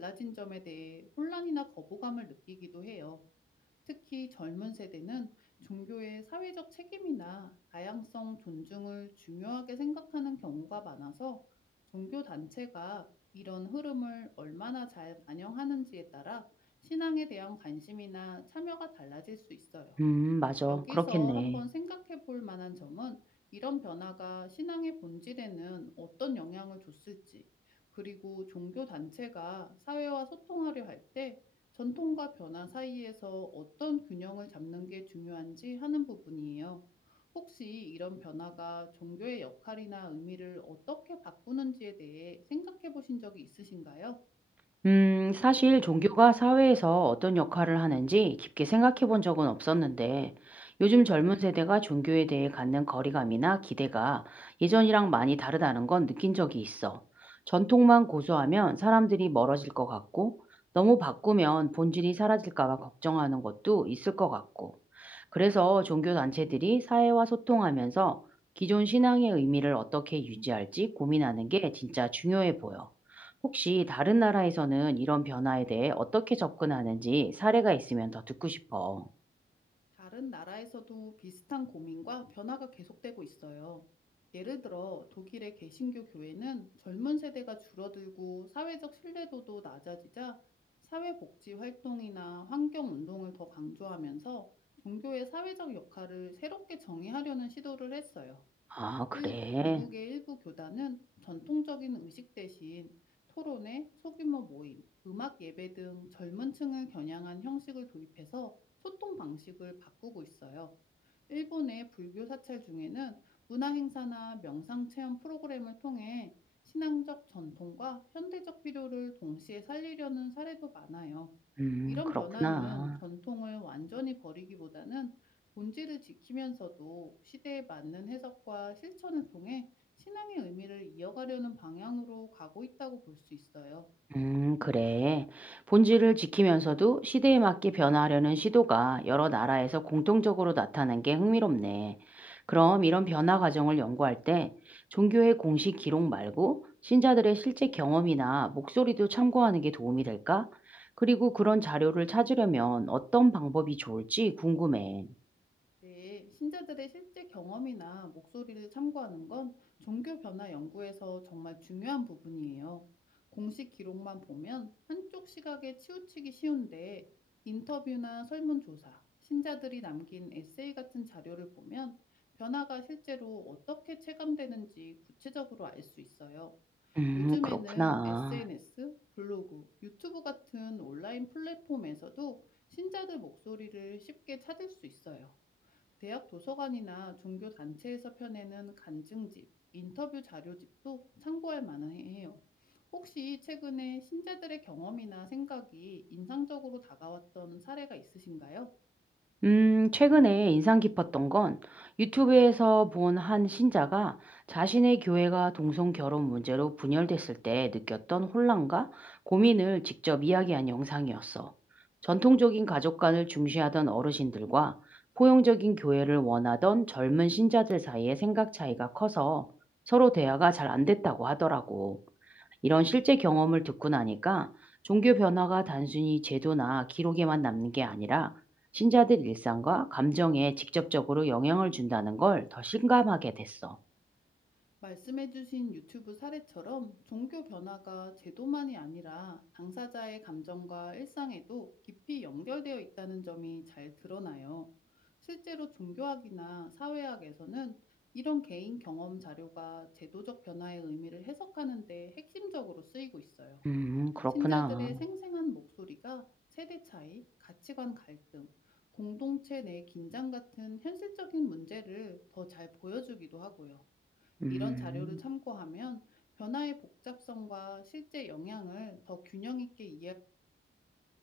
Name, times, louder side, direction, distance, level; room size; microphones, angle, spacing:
voice 1, 0.0-1.6 1.9-3.2 3.9-5.3 5.6-11.4 11.9-13.1 13.3-16.4 16.9-20.0 20.7-23.2 23.5-27.4 27.9-31.3 31.8-36.8 37.1-37.2 37.5-44.2 80.0-83.8 84.3-90.3 90.9-91.2 91.4-94.4 94.8-98.4 98.8-102.9 103.4-108.5 109.0-110.7 111.3-113.1 113.5-116.3 116.7-121.3 121.9-125.1 125.6-129.6 130.1-133.9 155.8-159.5 159.8-162.8 163.3-167.0 167.5-169.0 169.3-171.9 172.4-175.0 175.2-176.5 177.1-182.4 182.7-185.3 186.0-189.5 189.7-190.6 190.8-192.4 192.9-198.7 234.8-241.7 242.1-244.7 245.3-247.7 248.1-253.6 254.3-256.2 256.5-258.5 258.9-263.8 264.5-266.0 266.4-266.8 267.0-270.1, left 5 dB, 45° left, 0.7 m, -41 dB
voice 2, 20.0-21.6 44.8-60.3 60.7-64.7 65.0-68.2 68.6-72.9 73.2-79.0 98.7-99.8 121.6-122.0 122.4-123.0 134.1-146.6 146.8-155.1 177.0-177.4 177.8-178.4 199.4-211.5 212.0-214.7 215.2-219.4 219.9-222.0 222.6-224.5 224.9-228.3 228.7-233.8 253.6-254.9 264.4-265.2, right 2 dB, 5° right, 0.3 m, -27 dB
6.9 x 2.4 x 3.0 m
wide cardioid pair, 130°, 21 cm